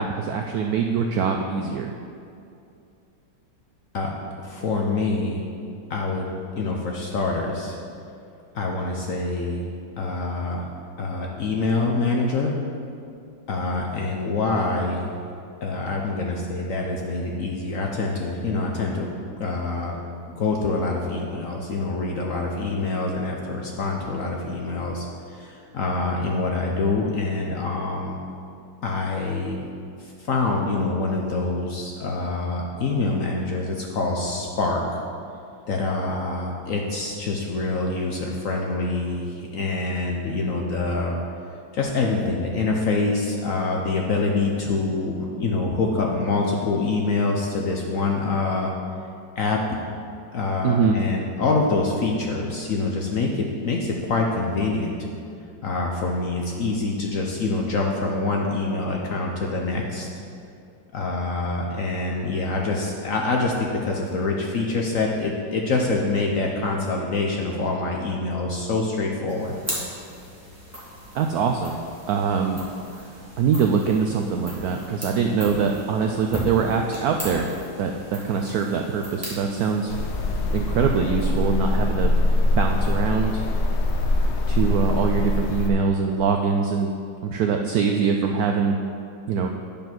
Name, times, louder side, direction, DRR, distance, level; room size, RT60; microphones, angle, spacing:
voice 1, 0.0-1.9 50.6-51.0 71.1-71.8 72.1-72.6 73.0-73.1 73.4-77.5 77.8-79.9 80.5-82.1 82.6-83.4 84.5-86.9 87.2-88.8 89.3-89.5, right 6 dB, 80° right, 3 dB, 0.8 m, -23 dB
voice 2, 4.4-5.4 5.9-6.3 6.6-7.8 8.5-9.7 10.0-10.7 11.0-12.5 13.5-15.1 15.6-19.1 19.4-20.0 20.3-28.2 28.8-29.7 30.0-35.0 35.7-41.2 41.7-48.7 49.4-49.8 50.3-54.9 55.6-60.1 60.9-69.5, left 3 dB, 60° left, 0 dB, 0.9 m, -25 dB
sound 1, 69.3-81.0, equal, 10° right, 2.0 m, -37 dB
sound 2, 79.9-85.7, left 2 dB, 90° left, 0.5 m, -23 dB
9.3 x 5.2 x 5.9 m, 2.5 s
omnidirectional pair, 2.1 m